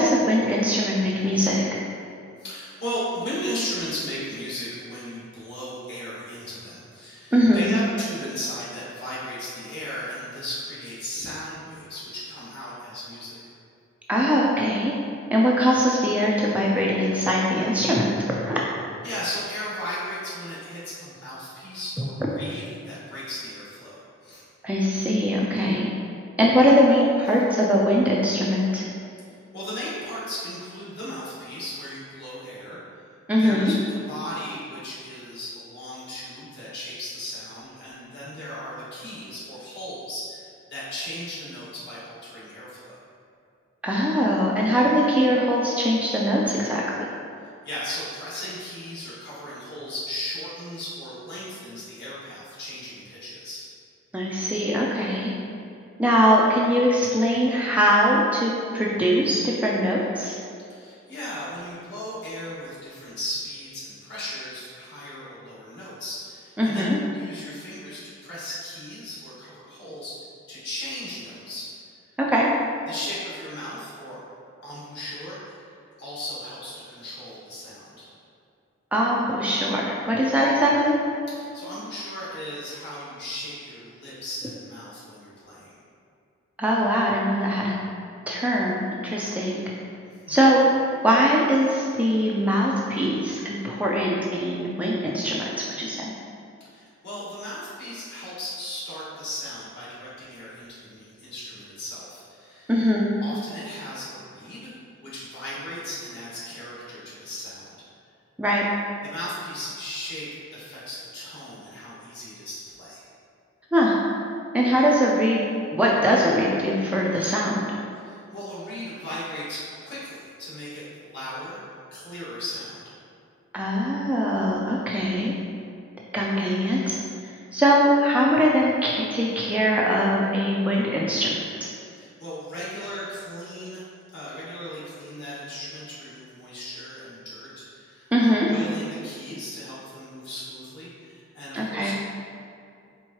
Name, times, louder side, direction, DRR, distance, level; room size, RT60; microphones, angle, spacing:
voice 1, 0.0-1.6 7.3-7.7 14.1-14.9 15.3-18.6 24.6-25.9 26.4-28.8 33.3-33.7 43.8-46.8 54.1-55.3 56.0-60.3 66.6-67.0 72.2-72.5 78.9-81.0 86.6-87.8 88.3-89.7 90.3-90.6 91.0-96.1 102.7-103.1 108.4-108.6 113.7-113.9 114.5-115.4 115.7-117.7 123.5-125.3 126.1-127.0 127.5-131.4 138.1-138.5 141.5-141.9, equal, 5° right, -4 dB, 0.3 m, -21 dB
voice 2, 2.4-13.5 19.0-24.4 29.3-32.8 33.3-42.9 47.4-53.6 60.7-70.1 70.5-71.7 72.9-74.2 74.6-78.1 81.3-85.7 90.1-90.4 96.6-102.9 103.2-104.7 105.0-107.7 109.0-113.0 118.0-121.6 121.9-122.8 131.8-133.8 134.1-141.9, left 1 dB, 60° left, -9 dB, 1.5 m, -36 dB
4.6 x 3.5 x 2.8 m, 2.4 s
head